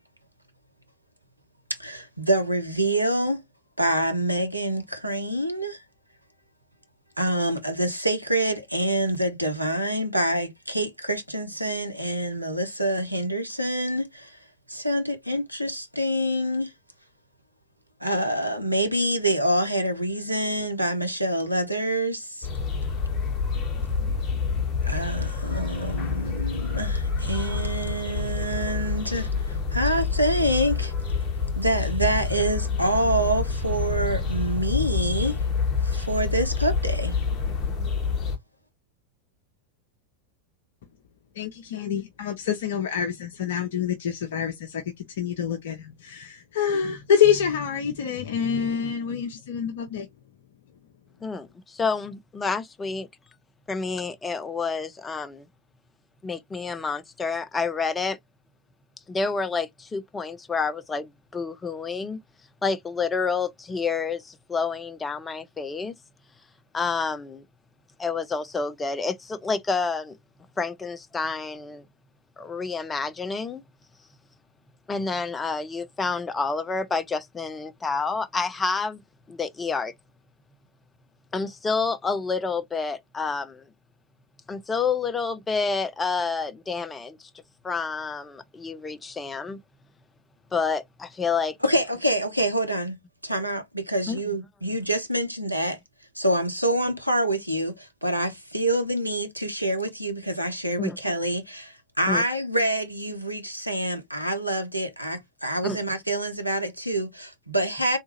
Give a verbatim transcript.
The Reveal by Megan Crane. Um, The Sacred and the Divine by Kate Christensen and Melissa Henderson. Sounded interesting. Uh, Maybe They All Had a Reason by Michelle Leathers. And I think that that is all for me for this pub day. Thank you, Candy. I'm obsessing over Iverson, so now I'm doing the gifs of Iverson so I can continue to look at him. Letitia, how are you today? And what are you interested in the pub day? Hmm. So last week for me it was um Make Me a Monster. I read it. There were like two points where I was like boo-hooing, like literal tears flowing down my face. Um, it was also good. It's like a Frankenstein reimagining. And then uh, You Found Oliver by Justin Thau. I have the e-arc. I'm still a little bit, um, I'm still a little bit uh, damaged from You've Reached Sam. But I feel like... Okay, okay, okay, hold on. Time out. Because mm-hmm. you, you just mentioned that. So I'm so on par with you. But I feel the need to share with you because I shared mm-hmm. with Kelly. Mm-hmm. I read You've Reached Sam. I loved it. I, I was mm-hmm. in my feelings about it too. But have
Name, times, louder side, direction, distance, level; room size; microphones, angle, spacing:
voice 1, 1.7-3.4 3.8-5.8 7.2-14.4 14.7-16.7 18.0-22.5 24.8-30.9 31.6-35.4 35.8-37.2 91.6-93.0 93.2-95.8 96.1-108.0, right 1 dB, 90° right, 0.8 m, -26 dB
sound 1, 22.4-38.4, left 5 dB, 30° left, 1.1 m, -27 dB
voice 2, 41.3-50.1, left 8 dB, 60° left, 0.6 m, -26 dB
voice 3, 51.2-53.1 53.7-55.5 56.2-58.2 59.1-62.2 62.6-65.9 66.7-67.4 68.0-70.2 70.6-71.8 72.4-73.6 74.9-79.0 79.3-79.9 81.3-83.7 84.5-87.3 87.6-89.6 90.5-91.6 94.1-94.2 100.8-101.0 102.1-102.2 105.6-105.8, left 4 dB, 15° left, 0.5 m, -29 dB
3.5 x 2.7 x 2.9 m
figure-of-eight pair, 90°, 0 cm